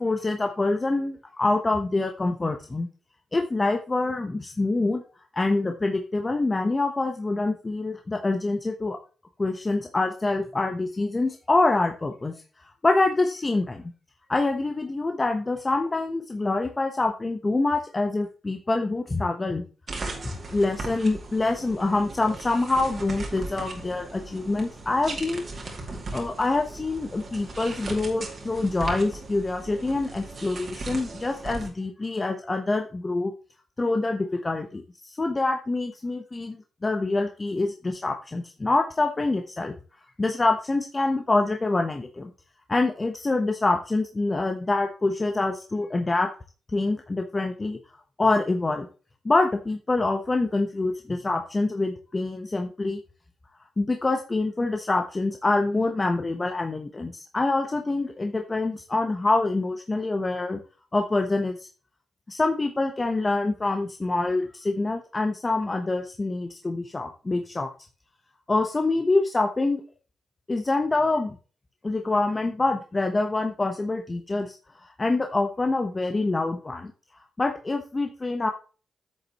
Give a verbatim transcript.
forces a person out of their comfort zone. If life were smooth and predictable, many of us wouldn't feel the urgency to question ourselves, our decisions, or our purpose. But at the same time, I agree with you that the sometimes glorify suffering too much as if people who struggle lesson less um, some, somehow don't deserve their achievements. I have been uh, I have seen people's grow through joys, curiosity, and exploration just as deeply as others grow through the difficulties. So that makes me feel the real key is disruptions, not suffering itself. Disruptions can be positive or negative, and it's uh, disruptions uh, that pushes us to adapt, think differently, or evolve. But people often confuse disruptions with pain simply because painful disruptions are more memorable and intense. I also think it depends on how emotionally aware a person is. Some people can learn from small signals and some others needs to be shocked, big shocks. Also maybe suffering isn't a requirement but rather one possible teachers and often a very loud one. But if we train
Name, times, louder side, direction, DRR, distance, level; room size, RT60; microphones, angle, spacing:
voice 1, 0.0-2.9 3.3-5.0 5.3-9.0 9.4-12.4 12.8-13.8 14.3-19.6 20.2-25.4 26.1-33.3 33.8-39.7 40.2-42.3 42.7-46.3 46.7-47.8 48.2-48.9 49.2-53.0 53.8-60.6 60.9-61.7 62.3-67.7 68.5-69.8 70.5-71.4 71.8-76.9 77.4-78.5, left 2 dB, 30° left, 4 dB, 1.0 m, -26 dB
sound 1, 19.9-31.7, right 2 dB, 55° right, 2.5 m, -37 dB
9.9 x 6.8 x 3.0 m, 0.37 s
cardioid pair, 60°, 0 cm